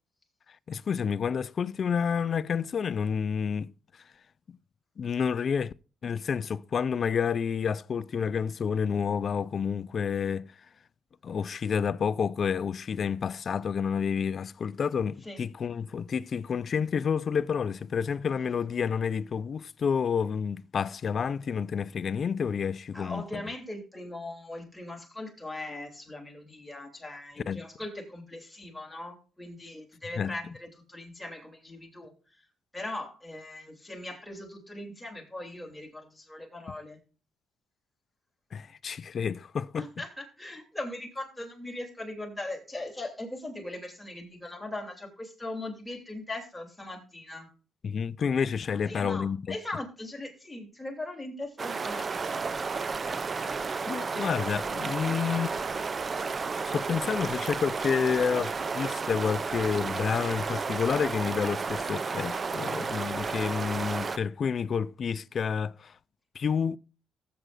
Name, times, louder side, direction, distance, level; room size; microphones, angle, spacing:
voice 1, 0.7-3.7 5.0-5.7 6.0-10.5 11.2-23.4 27.5-27.6 30.2-30.3 38.5-39.8 47.8-49.6 53.0-53.6 53.9-55.6 56.6-65.9 66.3-66.8, left 6 dB, 50° left, 0.3 m, -29 dB
voice 2, 22.9-32.1 32.7-37.0 39.8-47.5 48.8-52.5, left 2 dB, 5° left, 2.9 m, -40 dB
sound 1, 51.6-64.2, right 4 dB, 35° right, 0.4 m, -32 dB
16.0 x 7.7 x 2.5 m
cardioid pair, 90°, 0 cm